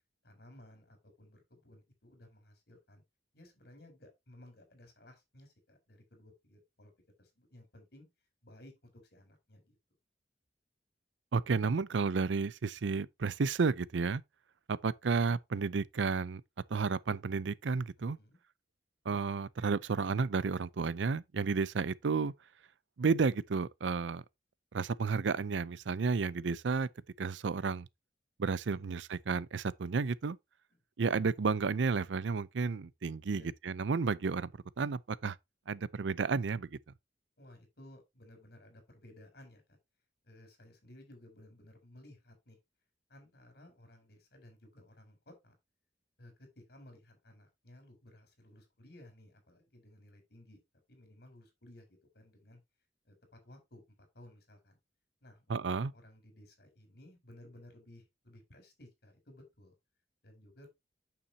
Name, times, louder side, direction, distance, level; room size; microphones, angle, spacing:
voice 1, 0.2-3.0 3.3-6.9 7.2-8.1 8.4-9.8 18.0-18.4 28.7-28.9 30.7-30.8 33.3-33.5 37.4-39.6 40.2-42.6 43.1-45.6 46.2-50.6 50.9-52.6 53.0-53.8 54.1-54.8 55.2-59.7 60.2-60.7, left 1 dB, 60° left, 4.3 m, -57 dB
voice 2, 11.3-14.2 14.7-16.4 16.7-18.2 19.1-22.3 23.0-24.2 24.7-26.9 27.2-27.9 28.4-30.4 31.0-34.5 34.8-35.4 35.7-36.7 55.5-55.9, right 4 dB, 85° right, 0.5 m, -32 dB
8.7 x 7.1 x 2.8 m
head